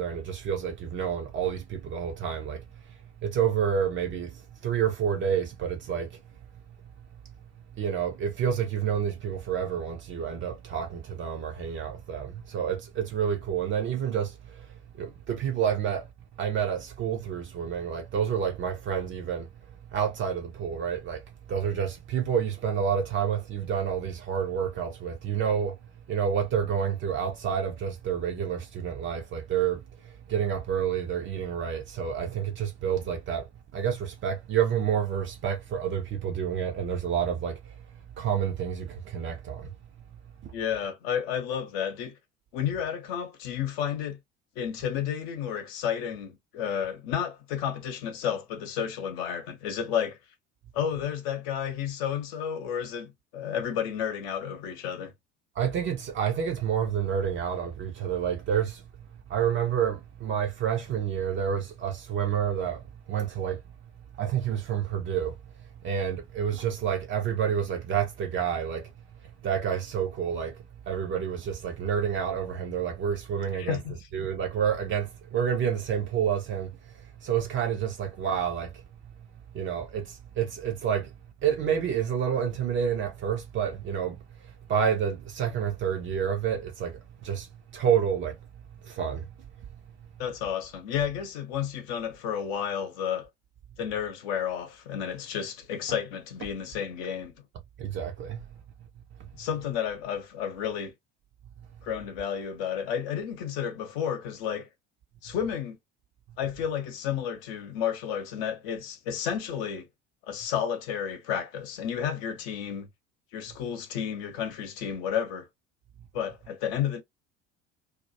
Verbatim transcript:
and it just feels like you've known all these people the whole time. Like, it's over maybe three or four days, but it's like, you know, it feels like you've known these people forever once you end up talking to them or hanging out with them. So it's it's really cool. And then even just, you know, the people I've met, I met at school through swimming, like, those are like my friends even outside of the pool, right? Like, those are just people you spend a lot of time with, you've done all these hard workouts with, you know, you know what they're going through outside of just their regular student life. Like, they're getting up early, they're eating right. So I think it just builds like that, I guess, respect. You have more of a respect for other people doing it, and there's a lot of like common things you can connect on. Yeah, I, I love that. Do, when you're at a comp, do you find it intimidating or exciting? Uh, not the competition itself, but the social environment. Is it like, oh, there's that guy, he's so-and-so, or is it uh, everybody nerding out over each other? I think it's I think it's more of the nerding out over each other. Like, there's, I remember my freshman year, there was a swimmer that went to, like, I think he was from Purdue, and it was just like, everybody was like, that's the guy, like, that guy's so cool. Like, everybody was just like nerding out over him. They're like, we're swimming against this dude, like, we're against we're gonna be in the same pool as him. So it's kind of just like, wow, like, you know, it's it's it's like, it maybe is a little intimidating at first, but, you know, by the second or third year of it, it's like just total like fun. That's awesome. Yeah, I guess that once you've done it for a while, the the nerves wear off, and then it's just excitement to be in the same game. Exactly. Something that I've I've I've really grown to value about it. I, I didn't consider it before, because, like, swimming, I feel like it's similar to martial arts in that it's essentially a solitary practice, and you have your team, your school's team, your country's team, whatever. But at the end of the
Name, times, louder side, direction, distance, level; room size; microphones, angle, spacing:
voice 1, 0.0-6.2 7.3-7.4 7.7-16.1 16.4-21.2 21.5-25.8 26.1-37.7 38.2-39.7 40.4-40.5 55.6-63.6 64.2-65.4 65.8-68.9 69.2-73.8 74.1-79.1 79.5-81.1 81.4-88.4 88.8-89.5 97.8-98.5, right 8 dB, 35° right, 0.5 m, -29 dB
voice 2, 40.5-42.1 42.5-44.2 44.6-50.2 50.7-55.1 73.5-74.0 90.2-93.3 93.8-97.3 99.3-100.9 101.8-104.7 105.2-105.8 106.4-109.9 110.3-112.9 113.3-115.5 116.1-117.0, left 8 dB, 60° left, 0.8 m, -31 dB
2.2 x 2.1 x 2.6 m
figure-of-eight pair, 65°, 35 cm